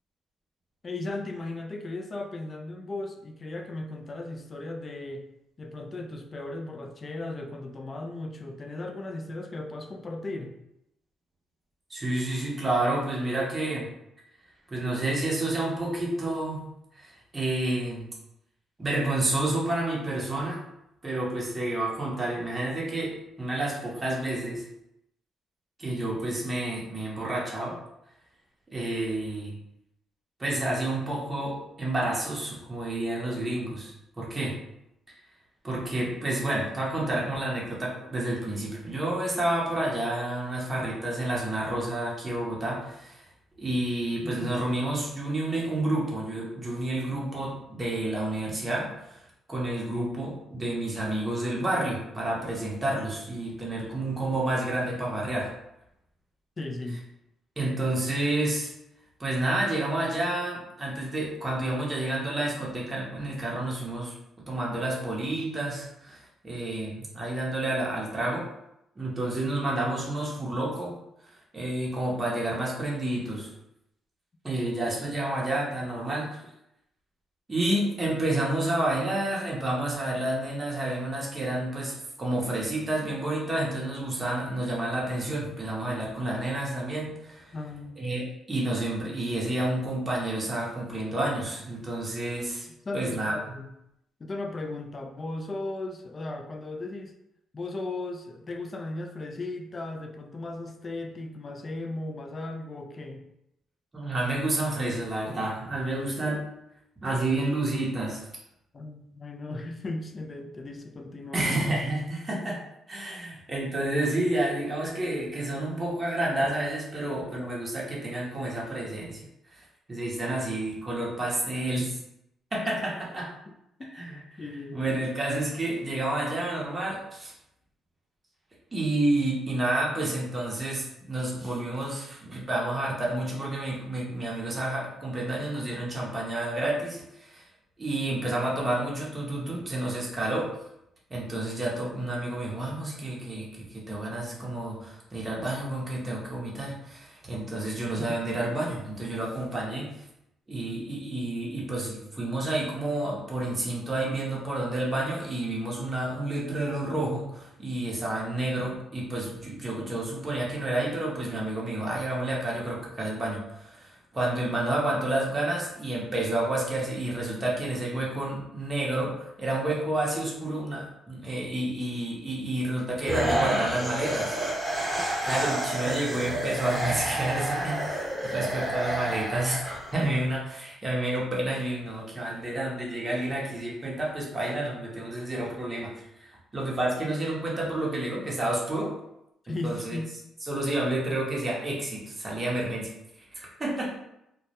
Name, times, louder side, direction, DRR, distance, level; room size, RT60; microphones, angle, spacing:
voice 1, 0.8-5.3 5.6-10.6 44.2-44.5 56.6-57.1 74.9-75.0 87.5-88.2 92.9-93.7 94.2-97.1 97.5-103.2 108.7-111.5 123.8-123.9 124.4-124.8 189.5-190.1 190.5-190.6, left 2 dB, 35° left, 4 dB, 0.3 m, -36 dB
voice 2, 11.9-13.9 14.7-16.6 16.9-18.1 18.8-20.6 21.0-24.6 25.8-27.8 28.7-29.5 30.4-34.6 35.6-43.2 43.6-49.2 49.5-55.5 57.6-58.7 59.2-64.2 64.5-68.5 69.0-70.9 71.2-73.5 74.4-76.4 77.5-87.5 88.0-92.7 92.9-93.3 103.9-106.4 107.0-108.2 111.3-112.6 112.9-119.2 119.5-122.0 122.5-123.3 123.9-124.2 124.7-127.3 128.7-137.4 137.8-140.5 141.1-149.9 150.5-174.4 175.3-179.6 179.9-185.9 186.2-188.9 189.5-190.0 190.4-192.9 193.3-194.0, right 1 dB, 25° right, -4 dB, 0.7 m, -30 dB
sound 1, 173.0-180.2, right 1 dB, ahead, 0.9 m, -29 dB
2.2 x 2.0 x 2.8 m, 0.82 s
cardioid pair, 90°, 0 cm